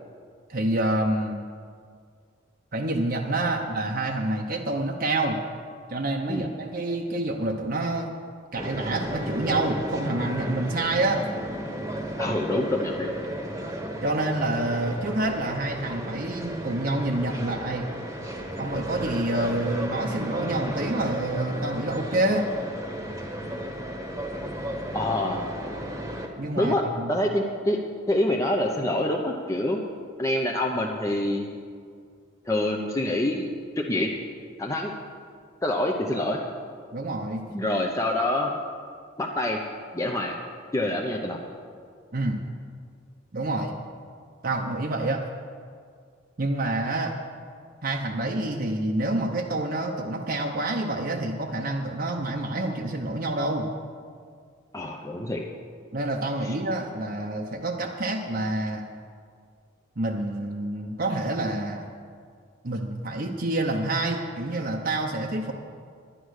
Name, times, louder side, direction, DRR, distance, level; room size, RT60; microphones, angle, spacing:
voice 1, 0.5-1.4 2.7-5.4 5.9-8.1 8.5-11.2 14.0-17.9 18.6-22.5 26.4-27.1 36.9-37.5 42.1-42.4 43.3-43.7 44.4-45.2 46.4-47.1 47.8-53.7 55.9-58.9 60.0-61.9 62.6-65.5, right 2 dB, 50° right, 1 dB, 0.8 m, -27 dB
sound 1, 8.6-26.3, equal, 15° right, 1.2 m, -34 dB
voice 2, 12.2-13.1 24.9-25.5 26.6-26.8 27.1-27.8 28.1-29.8 30.2-31.5 32.5-33.5 33.8-34.1 34.6-34.9 35.6-36.4 37.5-38.5 39.2-39.6 39.9-40.3 40.7-41.4 54.7-55.4 56.4-56.5, left 1 dB, 15° left, 0 dB, 0.7 m, -26 dB
10.5 x 10.0 x 6.4 m, 2.1 s
head